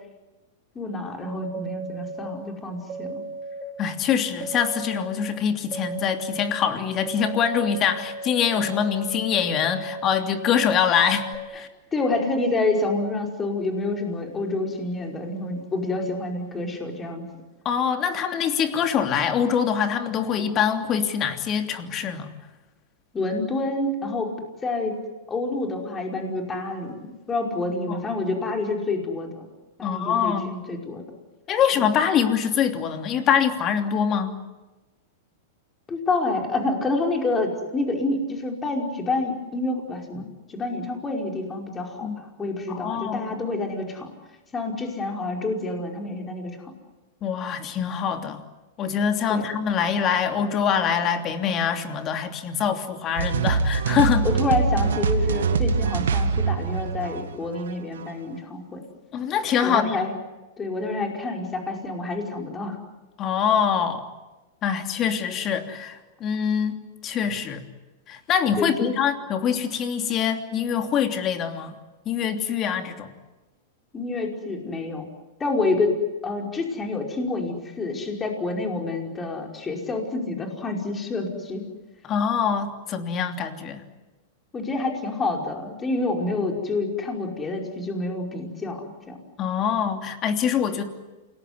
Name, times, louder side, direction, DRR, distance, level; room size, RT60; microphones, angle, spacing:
voice 1, 0.8-3.2 11.9-17.3 23.1-24.4 24.6-25.0 25.3-29.5 29.8-31.0 31.8-31.9 35.9-42.1 42.4-44.1 44.5-46.6 49.3-49.5 54.2-58.8 59.6-60.1 60.6-62.8 68.6-68.9 73.9-75.1 75.4-81.6 84.5-89.2, left 2 dB, 20° left, 1 dB, 5.2 m, -28 dB
sound 1, 1.5-2.3 2.9-3.6 4.4-5.1 5.7-6.4 7.1-11.4, right 3 dB, 35° right, 4.1 m, -36 dB
voice 2, 3.8-11.7 17.6-22.3 27.9-28.0 29.8-30.5 31.5-34.4 42.0-42.2 42.7-43.4 47.2-48.4 48.8-54.2 59.1-60.0 63.2-64.0 64.6-66.7 67.0-67.6 68.1-71.7 72.0-73.1 82.0-83.8 89.4-90.8, left 8 dB, 35° left, 6 dB, 3.0 m, -24 dB
sound 2, 53.2-58.1, right 5 dB, 75° right, 2.0 m, -24 dB
28.5 x 20.0 x 9.7 m, 1.1 s
hypercardioid pair, 105°, 0 cm